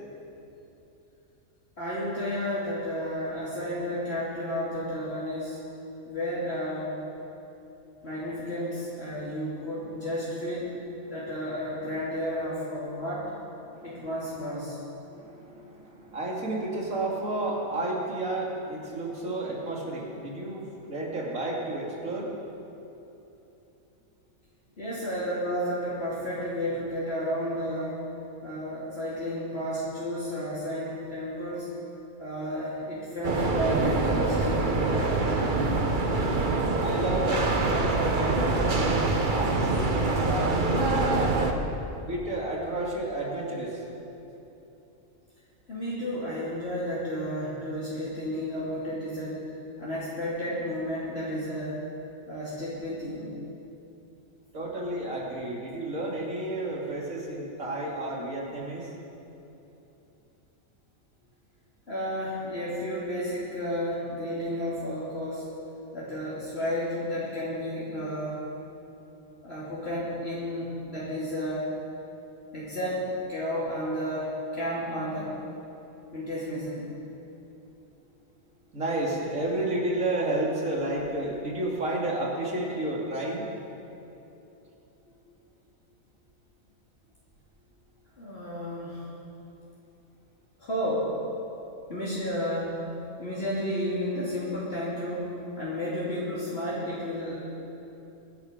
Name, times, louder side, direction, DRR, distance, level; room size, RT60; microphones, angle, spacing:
voice 1, 1.8-5.6 6.1-7.0 8.0-10.7 11.1-13.3 13.8-14.8 24.8-28.0 28.4-31.7 32.2-35.6 45.7-49.4 49.8-51.9 52.3-53.3 61.9-65.5 65.9-68.4 69.4-71.8 72.5-75.3 76.1-76.9 88.2-89.1 90.6-91.1 91.9-92.8 93.2-97.4, equal, 45° left, -9 dB, 3.0 m, -32 dB
voice 2, 13.6-14.1 15.1-22.5 36.8-41.6 42.0-43.8 54.5-58.9 78.7-83.4, right 2 dB, 65° right, -3 dB, 3.1 m, -31 dB
sound 1, 33.2-41.5, right 3 dB, 35° right, 1.2 m, -25 dB
23.0 x 11.5 x 5.1 m, 3.0 s
omnidirectional pair, 1.5 m